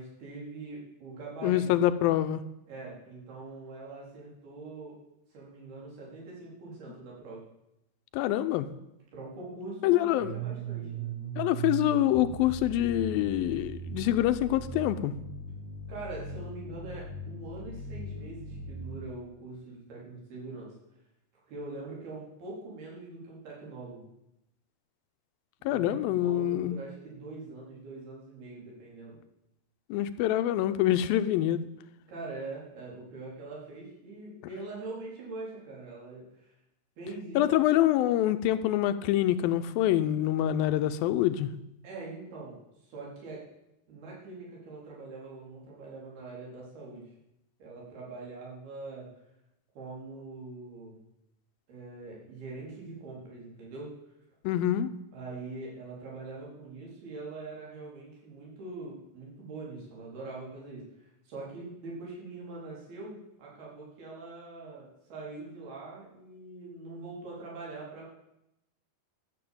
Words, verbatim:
teve o O resultado da gabarito. prova. É, então ela acertou, se eu não me engano, setenta e cinco por cento da prova. Caramba. Que para um Mas concurso é ela, bastante, né? ela fez o, o curso de, de segurança em quanto tempo? Cara, se eu não me engano, é um ano e seis meses que dura o curso de técnico de segurança. Porque eu lembro que é um pouco menos do que um tecnólogo. Um Caramba, tecnólogo não, dura acho que dois anos, dois anos e meio, dependendo. não esperava não, pegou desprevenido. Cara, é, é, o pior que ela fez e, e ela realmente gosta, cara. Ela fez Ela isso. trabalhou um, um tempo numa clínica, não foi? Numa, na área da saúde? É, então, só que a- na clínica que ela trabalhava, ela não trabalhava na área da saúde. Ela trabalhava como é, gerente de compras, entendeu? Uhum. Aí ela trabalhava com isso e ela era realmente muito, muito boa nisso. Ela adorava fazer isso. Só que depois que minha irmã nasceu, acabou que ela saiu de lá e não voltou a trabalhar para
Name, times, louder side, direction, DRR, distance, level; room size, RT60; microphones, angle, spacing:
voice 1, 0.0-1.7 2.7-4.9 5.3-7.4 9.1-11.1 15.9-20.7 21.5-24.1 25.6-29.2 32.1-36.5 37.0-37.5 41.8-43.4 43.9-47.1 47.6-49.1 49.8-51.0 51.7-53.9 55.1-68.1, right 3 dB, 85° right, -4 dB, 6.0 m, -43 dB
voice 2, 1.4-2.4 8.1-8.7 9.8-10.3 11.4-15.1 25.6-26.8 29.9-31.6 37.4-41.5 54.4-54.9, left 13 dB, 80° left, 11 dB, 2.4 m, -26 dB
sound 1, 10.2-19.0, right 4 dB, 55° right, 3.2 m, -39 dB
13.0 x 7.4 x 8.6 m, 0.87 s
omnidirectional pair, 4.3 m